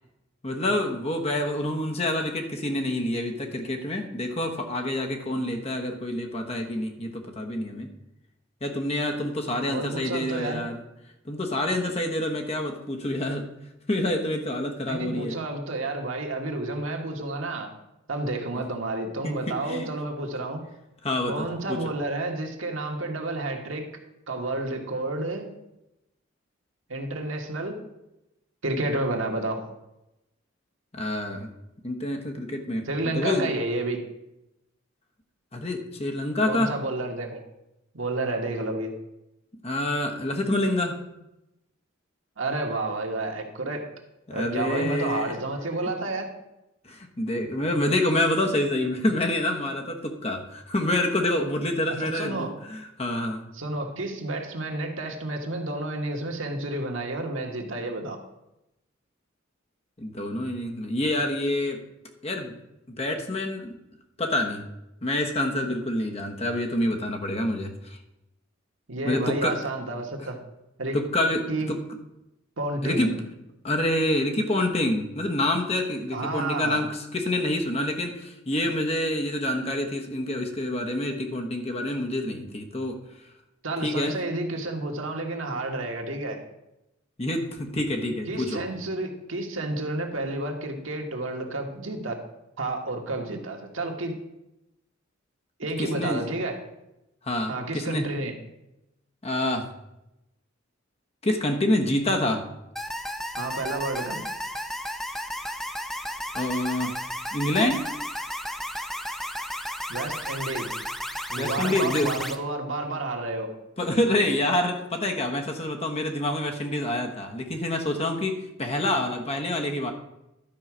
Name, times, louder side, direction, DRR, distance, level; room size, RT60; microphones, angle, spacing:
voice 1, 0.4-7.9 8.6-10.8 11.3-13.5 13.9-15.4 19.2-19.9 21.0-21.8 30.9-31.5 31.8-32.9 33.1-33.5 35.5-36.7 39.6-41.0 44.3-45.4 46.8-53.5 60.0-61.8 62.2-62.6 62.9-63.8 64.2-64.6 65.0-68.0 69.0-69.6 70.9-71.8 72.8-73.2 73.6-83.0 83.8-84.2 87.2-88.6 95.8-96.2 97.2-98.0 99.2-99.7 101.2-102.4 106.3-106.9 107.3-107.9 111.4-112.1 113.8-119.9, left 1 dB, 30° left, 3 dB, 1.1 m, -27 dB
voice 2, 9.7-10.6 14.9-17.7 18.1-20.6 21.2-23.9 24.3-25.5 26.9-27.8 28.6-29.6 32.8-34.0 36.5-37.4 37.9-38.9 42.4-43.9 44.3-46.3 52.0-52.5 53.5-58.2 68.9-70.4 70.8-71.0 71.5-71.7 72.6-73.2 76.1-76.8 83.6-86.4 88.3-92.2 92.6-94.2 95.6-96.6 97.5-98.3 103.4-104.2 109.9-110.8 111.3-113.5, right 2 dB, 75° right, 2 dB, 1.5 m, -30 dB
sound 1, 102.8-112.4, equal, ahead, 0.5 m, -33 dB
12.0 x 4.7 x 6.1 m, 0.91 s
head